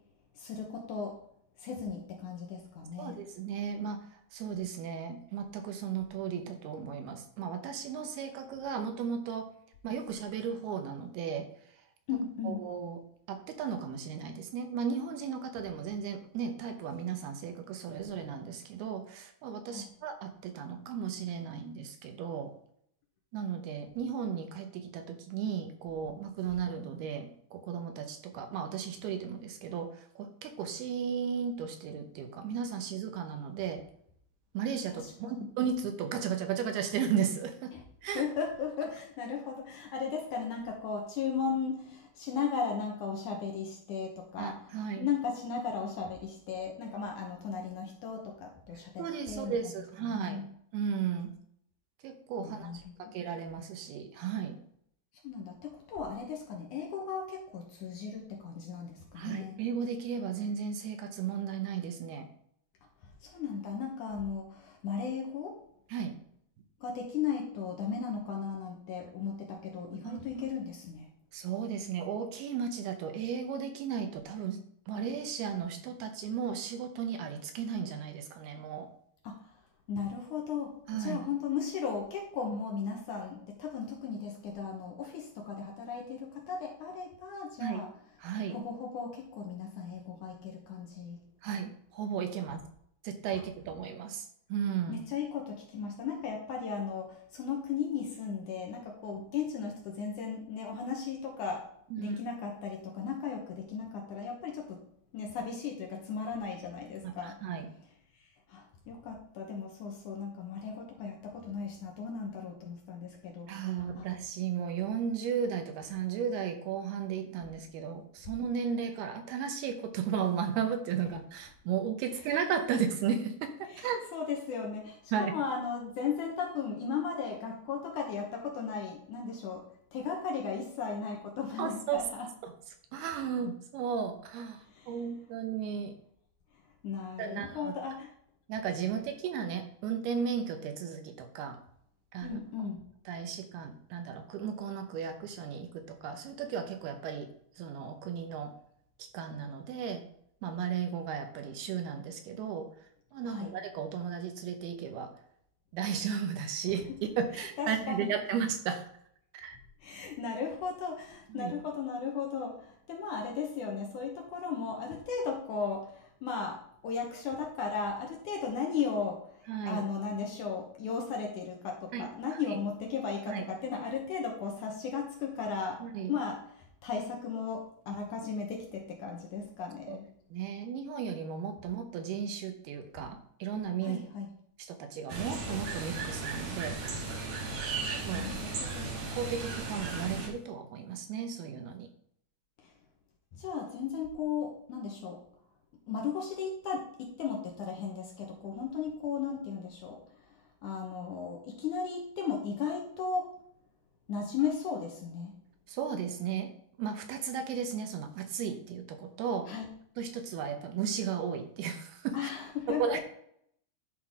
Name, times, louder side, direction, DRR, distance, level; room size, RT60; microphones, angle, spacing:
voice 1, 0.4-1.1 1.6-3.2 12.1-12.7 19.7-19.9 34.9-35.5 37.7-37.8 38.2-49.7 50.1-50.5 52.4-52.9 55.2-59.6 63.2-65.6 66.8-71.1 79.2-79.4 79.9-87.9 88.5-91.2 93.3-93.4 94.9-101.7 102.0-104.8 105.1-107.4 108.5-113.7 114.0-114.1 123.7-132.3 134.7-135.0 136.8-138.1 142.2-142.8 153.3-153.5 156.9-157.0 157.6-158.1 159.8-169.2 169.7-175.8 176.1-180.1 183.8-184.3 188.2-188.9 192.6-192.7 193.3-195.2 195.9-200.0 200.6-203.3 204.1-205.4 209.5-209.7 212.1-213.0, left 6 dB, 70° left, 1 dB, 2.1 m, -36 dB
voice 2, 3.0-4.0 4.3-9.5 9.8-11.5 12.4-13.0 13.3-22.5 23.3-33.8 34.5-37.7 38.0-38.3 44.4-45.1 49.0-50.4 50.7-51.3 52.0-54.6 59.2-62.3 65.9-66.2 70.0-70.4 71.3-74.6 74.9-78.9 80.9-81.2 87.6-87.8 88.2-88.6 91.4-92.6 93.0-94.2 94.5-95.0 101.9-102.2 107.0-107.7 113.5-124.0 125.1-125.4 131.6-132.0 132.4-132.5 132.9-135.9 137.2-137.7 138.5-141.6 142.1-142.4 143.1-147.3 147.6-148.5 149.1-150.0 150.4-152.7 153.1-155.1 155.7-156.9 157.2-158.9 159.3-159.6 161.3-161.5 169.5-169.8 171.9-172.6 173.3-173.5 175.8-176.1 179.9-180.0 180.3-184.0 184.6-186.8 187.9-188.3 189.1-191.9 205.7-206.5 206.8-209.5 210.0-212.3 212.7-213.0, right 7 dB, 85° right, 6 dB, 3.0 m, -35 dB
sound 1, 185.1-190.3, right 3 dB, 60° right, 1.9 m, -36 dB
11.0 x 3.9 x 4.8 m, 0.67 s
omnidirectional pair, 4.4 m